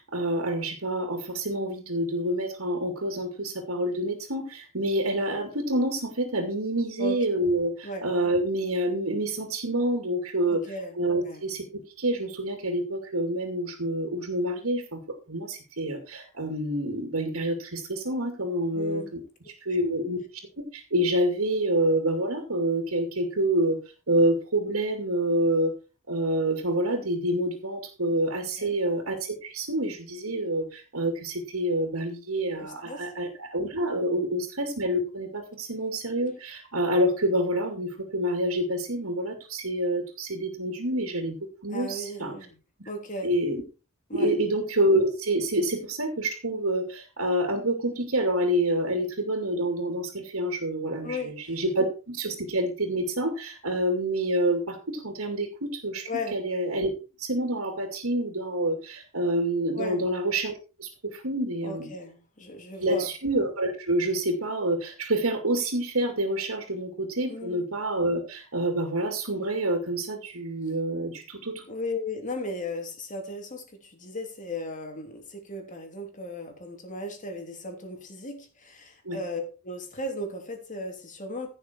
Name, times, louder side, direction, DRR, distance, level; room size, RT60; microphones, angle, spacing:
voice 1, 0.0-10.6 11.0-15.0 15.3-19.2 19.6-20.2 20.7-23.8 24.1-25.7 26.1-41.4 41.6-42.3 43.2-43.6 44.1-56.9 57.2-61.9 62.8-71.6 79.0-79.2, right 1 dB, 85° right, 5 dB, 2.6 m, -27 dB
voice 2, 10.5-11.0 11.2-11.4 18.7-19.1 28.6-28.7 32.6-33.1 41.7-42.6 42.8-43.3 44.1-44.3 51.0-51.3 56.0-56.4 59.7-60.0 61.6-63.1 67.3-67.6 71.7-81.5, left 1 dB, 40° left, 4 dB, 3.2 m, -36 dB
15.5 x 6.6 x 4.5 m, 0.33 s
head